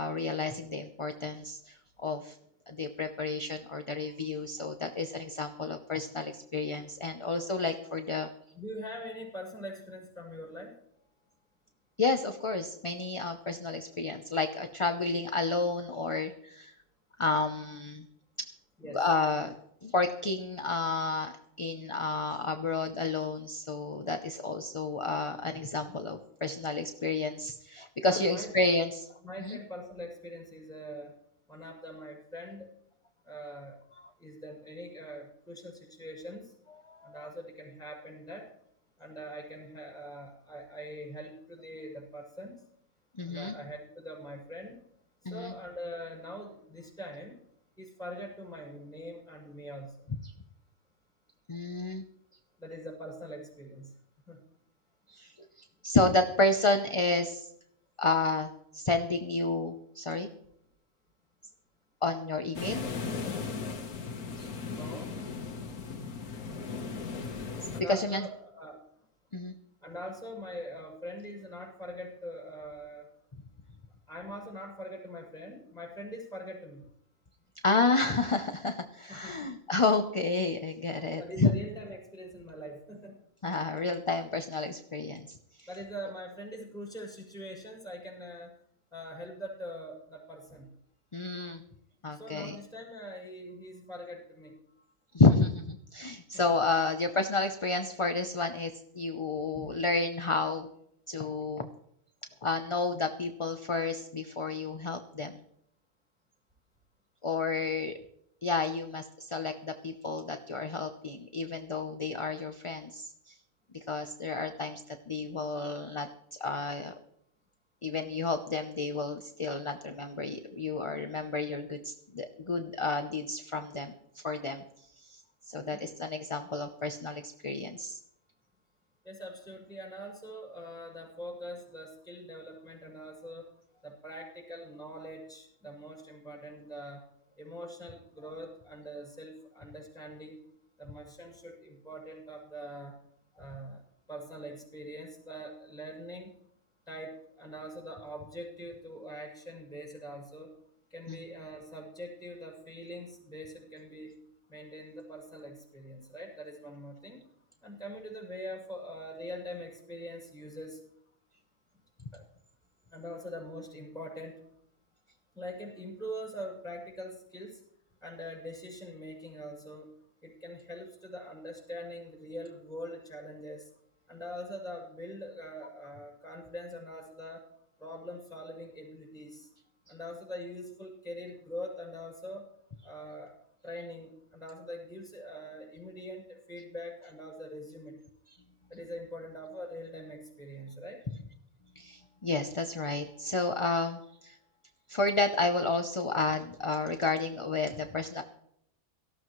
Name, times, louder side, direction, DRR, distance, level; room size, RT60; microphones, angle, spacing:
voice 1, 0.0-2.4 2.7-8.3 12.0-16.7 17.2-18.1 18.9-19.5 19.8-29.0 29.4-29.6 36.9-37.2 43.1-43.5 45.2-45.5 50.2-50.3 51.5-52.0 55.1-57.5 58.0-60.3 62.0-62.8 64.4-64.5 67.8-68.3 69.3-69.5 77.6-81.5 83.4-85.7 91.1-91.6 92.0-92.6 95.1-100.7 101.1-101.7 102.4-105.4 107.2-107.9 108.4-113.4 113.7-116.9 117.8-125.2 125.5-128.0 151.1-151.2 191.8-194.4 194.9-198.2, left 3 dB, 30° left, 7 dB, 0.7 m, -31 dB
voice 2, 8.5-10.7 18.8-19.0 28.1-28.7 29.2-31.1 31.5-32.7 33.2-33.8 34.2-36.5 37.0-38.5 39.0-42.6 43.2-44.8 45.3-47.3 47.8-50.0 52.6-53.9 54.3-54.4 64.7-65.1 67.7-68.8 69.8-73.1 74.1-76.8 79.1-79.5 81.2-83.2 85.7-88.5 88.9-90.7 92.1-94.5 96.3-96.7 99.5-99.7 125.5-125.9 129.0-133.5 133.8-137.0 137.4-140.4 140.8-143.0 143.4-143.8 144.1-146.3 146.9-150.5 150.9-154.2 154.5-157.2 157.6-160.8 162.1-162.2 162.9-164.4 165.3-167.6 168.0-169.9 170.2-173.7 174.1-177.4 177.8-179.5 179.9-182.4 182.8-183.3 183.6-188.0 188.7-191.0, equal, ahead, -2 dB, 6.5 m, -43 dB
sound 1, 62.5-67.8, left 4 dB, 80° left, 1.7 m, -37 dB
18.0 x 15.5 x 3.1 m, 0.71 s
omnidirectional pair, 1.5 m